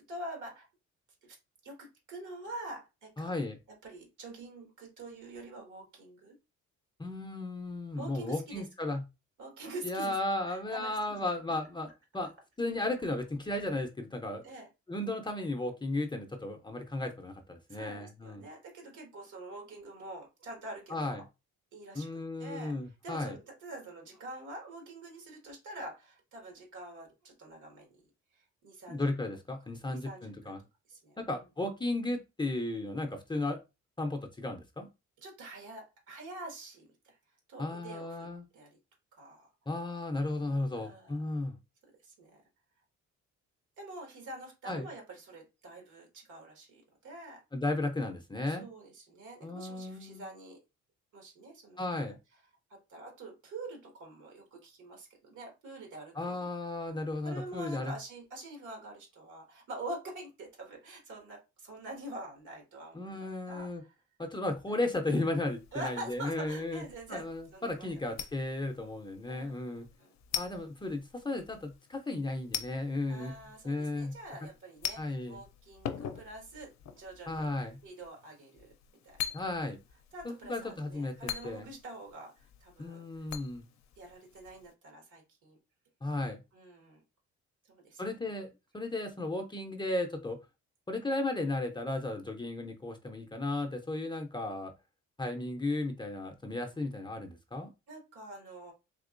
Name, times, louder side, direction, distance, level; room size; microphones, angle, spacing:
voice 1, 0.1-0.7 1.2-1.4 1.6-3.3 3.8-6.4 8.0-8.7 9.4-10.2 10.5-11.3 14.4-14.7 17.7-21.2 21.7-22.1 22.4-22.8 23.0-28.0 28.3-29.4 29.9-30.6 30.9-31.4 35.2-37.2 37.5-38.3 38.5-38.8 39.1-39.5 40.7-41.2 42.0-42.4 43.8-47.4 48.5-50.6 51.1-52.1 52.7-56.5 57.2-63.7 64.7-64.8 65.7-67.3 67.5-68.1 69.3-70.4 73.1-77.5 77.8-78.7 79.0-79.2 80.1-83.0 84.0-85.6 86.5-87.0 87.7-88.4 97.9-98.7, right 2 dB, 75° right, 1.8 m, -46 dB
voice 2, 3.2-3.6 7.0-9.0 9.8-12.3 12.6-14.5 14.9-18.4 20.9-21.2 21.9-23.3 28.9-30.6 31.2-33.6 34.0-34.9 37.6-38.4 39.7-41.6 44.7-44.9 47.5-48.7 49.4-50.2 51.8-52.2 56.2-57.9 62.9-63.8 64.2-66.8 67.1-69.9 70.3-73.3 73.6-74.2 75.0-75.4 77.3-77.8 79.3-79.8 80.2-81.7 82.8-83.6 86.0-86.4 88.0-90.4 90.9-94.7 95.2-97.7, left 2 dB, 15° left, 0.6 m, -35 dB
sound 1, 65.4-84.7, left 9 dB, 65° left, 0.5 m, -45 dB
3.6 x 2.8 x 2.5 m
cardioid pair, 90°, 30 cm